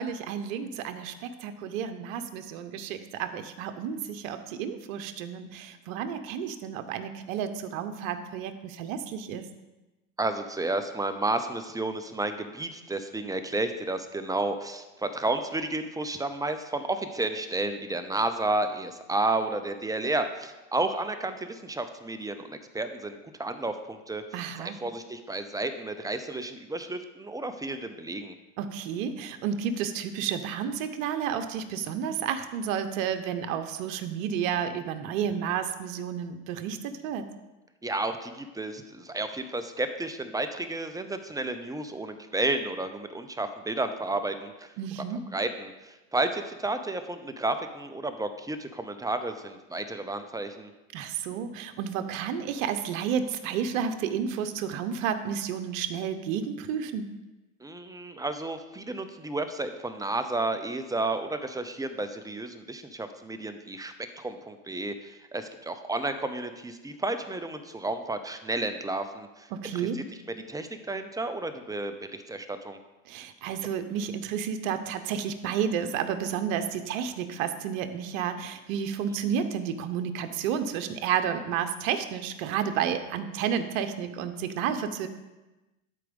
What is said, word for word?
neulich einen Link zu einer spektakulären Mars-Mission geschickt, aber ich war unsicher, ob die Infos stimmen. Woran erkenne ich denn, ob eine Quelle zu Raumfahrtprojekten verlässlich ist? Also zuerst mal, Mars-Mission ist mein Gebiet, deswegen erkläre ich dir das genau. Vertrauenswürdige Infos stammen meist von offiziellen Stellen wie der NASA, E S A oder der D L R. Auch anerkannte Wissenschaftsmedien und Experten sind gute Anlaufpunkte. Sei Aha, vorsichtig bei Seiten mit reißerischen Überschriften oder fehlenden Belegen. okay. Und gibt es typische Warnsignale, auf die ich besonders achten sollte, wenn auf Social Media über neue Mars-Missionen berichtet wird? Ja, auch die gibt es. Sei auf jeden Fall skeptisch, wenn Beiträge sensationelle News ohne Quellen oder nur mit unscharfen Bildern verarbeiten oder Mhm. verbreiten. Falsche Zitate, erfundene Grafiken oder blockierte Kommentare sind weitere Warnzeichen. Ach so. Und wo kann ich als Laie zweifelhafte Infos zu Raumfahrtmissionen schnell gegenprüfen? Mm, Also viele nutzen die Webseiten von NASA, E S A oder recherchieren bei seriösen Wissenschaftsmedien wie spektrum punkt de. Es gibt auch Online-Communities, die Falschmeldungen zur Raumfahrt schnell entlarven. Okay. Interessiert dich mehr die Technik dahinter oder die Be Berichterstattung? Also mich interessiert da tatsächlich beides, aber besonders die Technik fasziniert mich ja. Wie funktioniert denn die Kommunikation zwischen Erde und Mars technisch, gerade bei Antennentechnik und Signalverzögerung?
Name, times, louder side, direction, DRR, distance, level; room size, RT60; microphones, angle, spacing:
voice 1, 0.0-9.5 24.3-24.7 28.6-37.2 44.8-45.2 50.9-57.1 69.5-70.0 73.1-85.1, right 8 dB, 75° right, 9 dB, 1.0 m, -31 dB
voice 2, 10.2-28.4 37.8-44.7 45.3-50.7 57.6-70.0 70.5-72.8, right 2 dB, 10° right, 8 dB, 0.7 m, -32 dB
11.5 x 4.6 x 5.3 m, 1.1 s
supercardioid pair, 100°, 41 cm